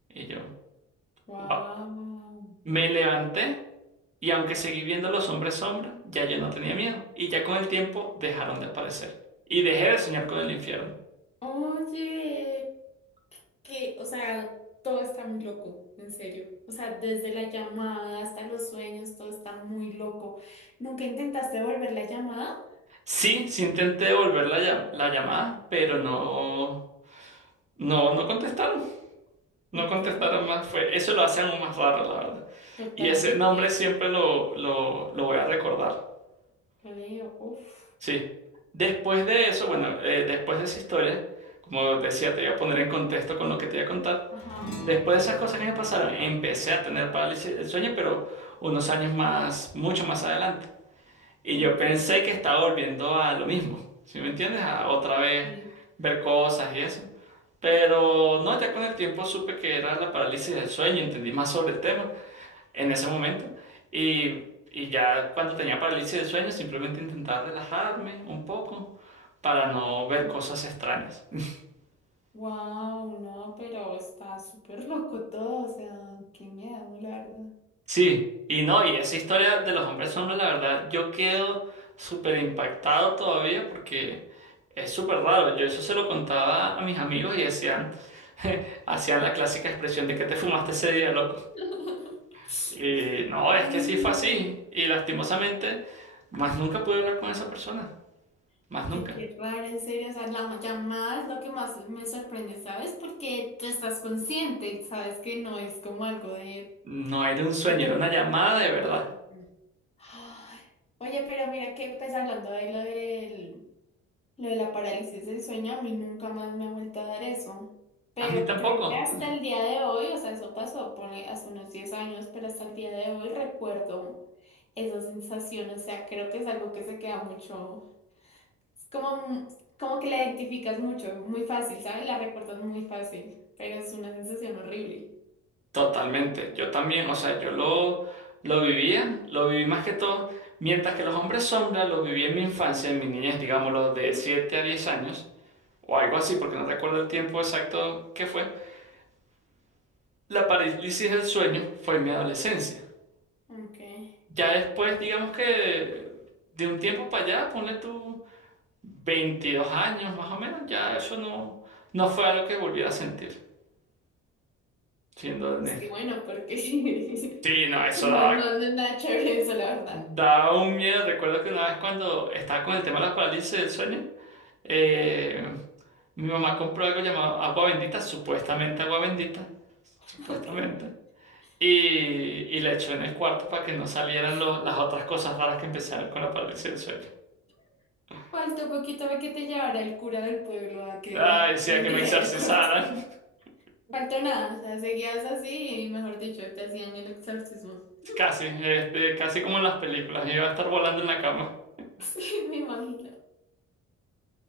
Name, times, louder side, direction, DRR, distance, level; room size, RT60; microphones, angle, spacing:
voice 1, 0.1-0.5 1.4-1.6 2.6-3.6 4.2-9.1 9.5-10.9 23.1-26.8 27.1-27.4 27.8-28.9 29.7-36.0 38.0-38.2 38.7-44.2 44.9-50.6 51.4-53.8 54.1-57.1 57.6-64.4 64.7-71.6 77.9-78.2 78.5-91.4 92.4-97.9 98.7-99.2 106.8-109.1 118.2-118.9 135.7-145.2 145.9-148.9 150.3-152.8 154.4-156.0 156.5-158.1 158.9-163.3 165.2-165.8 167.4-168.4 169.9-175.6 176.2-179.5 180.1-180.7 181.2-187.1 188.1-188.3 191.1-193.0 198.2-201.5, right 2 dB, 25° right, 0 dB, 0.5 m, -26 dB
voice 2, 1.3-2.5 11.4-12.7 13.3-13.4 13.6-14.5 14.8-22.6 29.7-30.4 32.8-33.7 36.8-37.9 44.3-44.8 51.5-51.7 55.4-55.7 70.2-70.3 72.3-77.5 91.5-92.2 92.5-93.1 93.5-94.4 98.9-106.7 107.1-107.2 107.7-107.9 108.6-108.9 109.3-109.4 110.0-110.7 111.0-113.6 114.4-117.7 118.2-124.2 124.5-127.8 128.2-128.4 128.9-129.5 129.8-133.3 133.6-135.0 153.5-154.1 165.6-167.4 167.7-170.0 180.0-180.6 184.3-184.5 188.3-191.4 191.7-192.6 193.9-198.2 202.0-203.2, left 2 dB, 20° left, 0 dB, 0.6 m, -33 dB
sound 1, 44.4-49.1, right 1 dB, 70° left, 0.8 m, -43 dB
2.9 x 2.0 x 2.3 m, 0.87 s
cardioid pair, 90°, 30 cm